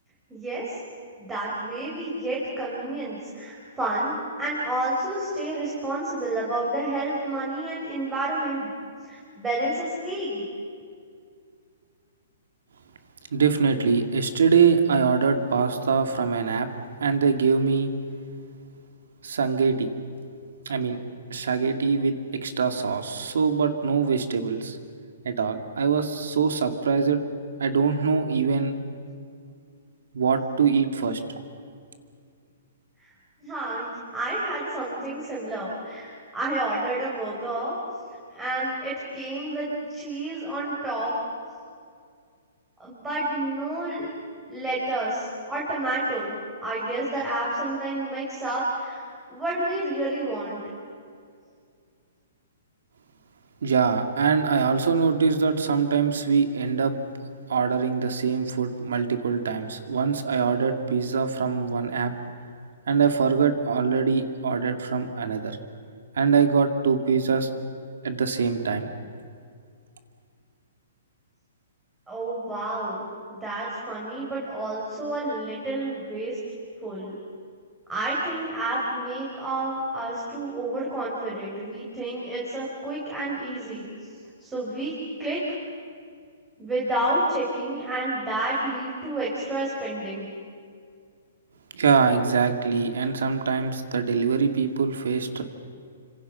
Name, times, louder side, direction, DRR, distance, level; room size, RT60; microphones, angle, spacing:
voice 1, 0.3-0.7 1.2-8.7 9.0-10.4 33.4-37.8 38.3-41.1 42.8-44.1 44.5-46.3 46.6-50.6 72.1-73.0 73.3-76.4 76.8-77.2 77.9-83.9 84.4-85.4 86.6-90.3, right 1 dB, 10° right, -6 dB, 5.2 m, -29 dB
voice 2, 13.3-16.7 17.0-17.9 19.2-19.9 20.7-21.0 21.3-22.2 22.4-24.8 25.2-27.2 27.6-28.8 30.1-31.2 53.6-56.9 57.5-62.1 62.9-65.6 66.1-67.5 68.0-68.9 91.7-95.4, right 5 dB, 75° right, 6 dB, 2.5 m, -23 dB
29.5 x 26.0 x 5.9 m, 2.2 s
hypercardioid pair, 150°, 0 cm